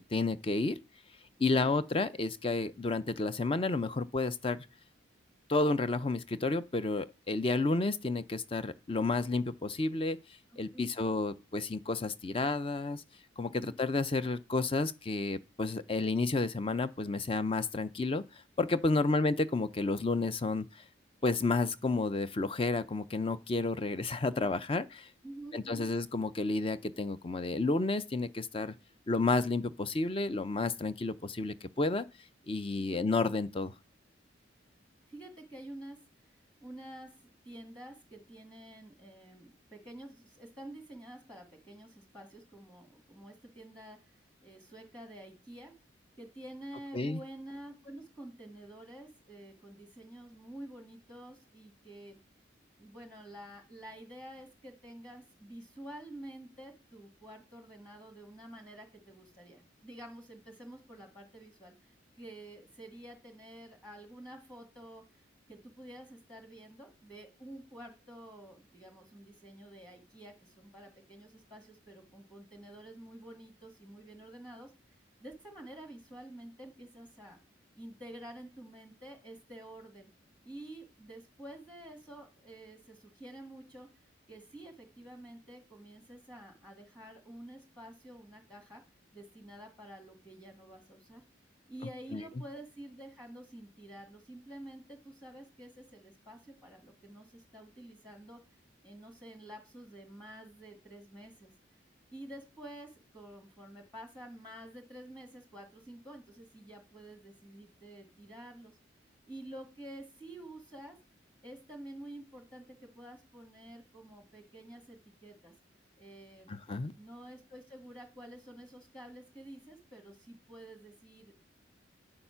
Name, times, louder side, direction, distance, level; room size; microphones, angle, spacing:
voice 1, 0.1-0.8 1.4-4.7 5.5-10.2 10.6-13.0 13.4-20.8 21.2-25.1 25.5-28.8 29.1-32.1 32.5-33.7 46.9-47.2 92.1-92.2 116.5-116.9, left 3 dB, 30° left, 0.5 m, -31 dB
voice 2, 10.5-10.9 13.6-13.7 25.2-25.9 32.8-33.0 35.1-36.0 36.6-37.2 37.4-45.7 46.2-52.2 52.8-61.7 62.2-74.7 75.2-77.4 77.8-80.1 80.4-83.9 84.3-88.8 89.1-91.2 91.7-98.4 98.8-101.5 102.1-108.8 109.3-111.0 111.4-115.5 116.0-116.5 117.0-121.3, right 1 dB, 5° left, 1.8 m, -49 dB
9.7 x 6.9 x 5.6 m
head